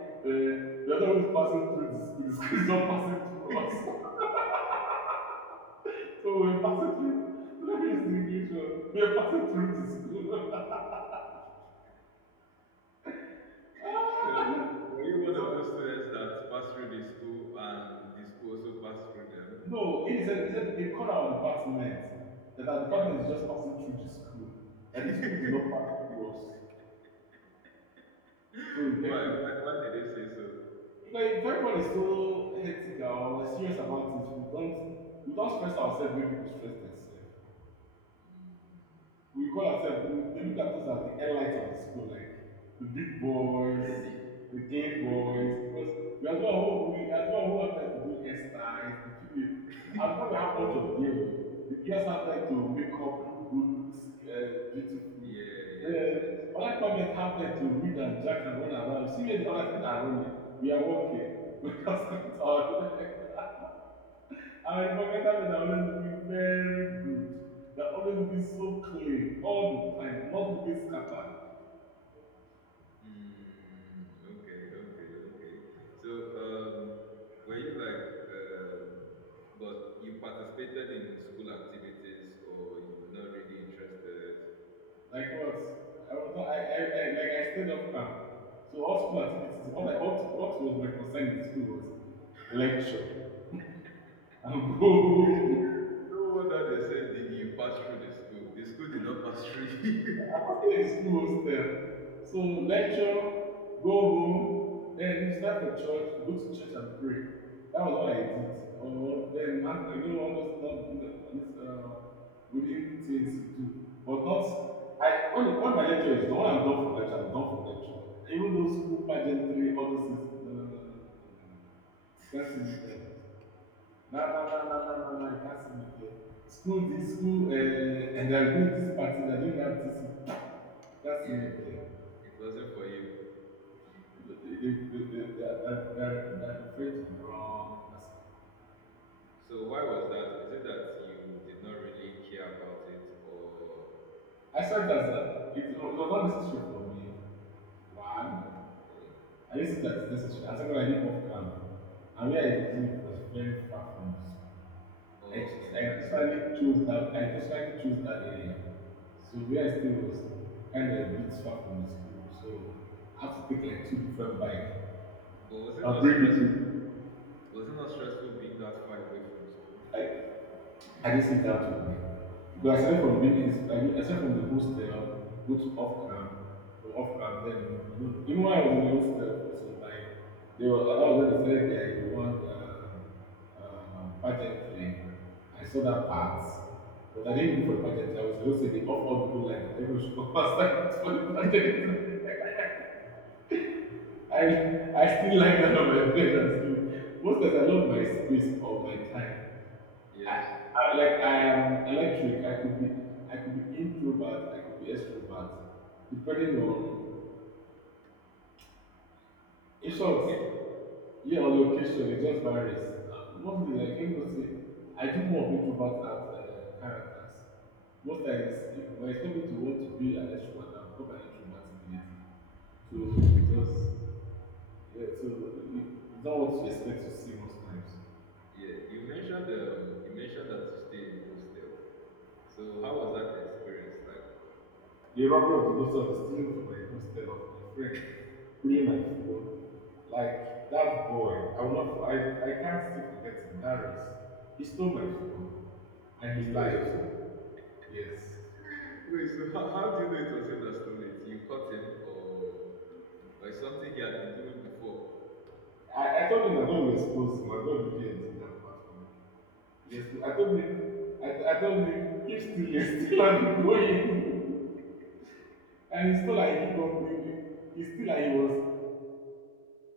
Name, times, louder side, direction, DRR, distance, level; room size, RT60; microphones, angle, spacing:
voice 1, 0.2-3.7 4.2-5.4 5.8-7.2 7.6-11.2 13.0-13.2 13.8-14.6 15.4-15.5 19.6-22.0 22.6-24.0 24.3-24.5 24.9-25.1 25.4-25.8 26.1-26.3 28.7-29.1 31.1-34.7 35.3-36.8 39.3-41.7 41.9-42.2 42.8-43.9 44.5-45.9 46.2-48.9 49.2-49.5 50.0-51.2 51.7-53.9 54.2-55.3 55.8-56.2 56.5-60.3 60.6-61.2 61.6-63.7 64.3-67.2 67.8-71.2 85.1-85.6 86.1-88.1 88.7-89.4 89.6-91.8 92.5-93.1 93.5-93.6 94.4-95.6 98.9-99.0 100.3-101.7 102.3-103.3 103.8-104.5 105.0-107.2 107.7-108.5 108.8-112.0 112.5-113.7 114.1-114.5 115.0-120.9 122.3-123.0 124.1-126.1 126.6-129.9 130.3-130.4 131.0-131.8 134.2-137.7 144.5-145.2 145.5-147.1 147.9-148.4 149.5-151.5 152.2-154.2 155.3-158.6 159.3-160.2 160.7-162.7 163.2-164.6 165.8-166.5 169.9-170.2 170.8-172.0 172.5-175.1 175.5-176.3 176.8-180.0 180.6-183.0 183.5-184.9 185.5-186.3 187.1-191.9 192.2-192.9 193.5-193.8 194.3-199.4 200.2-200.5 200.7-202.9 203.3-205.5 206.1-207.0 209.8-210.3 211.2-212.8 213.1-214.5 215.0-217.0 218.0-221.6 221.8-222.0 222.9-223.7 224.9-225.8 226.1-227.0 227.2-227.8 235.1-237.4 237.8-238.0 238.6-239.4 240.1-240.4 240.7-243.9 244.6-245.5 246.2-246.8 247.9-248.1 255.9-258.7 259.9-260.7 261.2-264.3 265.9-267.3 267.7-268.5, right 1 dB, 5° right, -4 dB, 1.1 m, -30 dB
voice 2, 3.5-3.8 13.7-14.5 14.9-20.4 22.9-23.1 24.9-25.6 28.5-30.6 38.2-38.8 43.7-44.2 45.0-45.5 49.7-50.0 50.5-51.6 52.3-52.5 55.2-56.4 56.9-57.1 73.0-75.6 76.0-76.9 77.4-78.0 78.3-79.1 79.5-84.5 89.2-89.3 92.3-92.8 95.2-95.8 96.1-100.3 108.3-108.4 122.2-122.9 124.2-124.6 131.2-131.6 132.4-133.1 139.5-143.9 144.5-145.0 148.2-149.2 155.2-156.3 165.4-166.3 167.5-169.8 170.9-171.3 191.4-191.7 200.1-200.4 209.9-210.4 218.5-218.7 223.1-223.4 228.5-231.7 232.6-234.2 237.9-238.3 240.5-240.6 245.1-245.2 246.4-247.0 247.4-248.0 248.5-252.6 253.4-255.0 258.8-258.9 259.9-260.1 264.0-264.1, right 2 dB, 85° right, -3 dB, 4.4 m, -38 dB
19.0 x 15.0 x 2.9 m, 2.4 s
omnidirectional pair, 4.3 m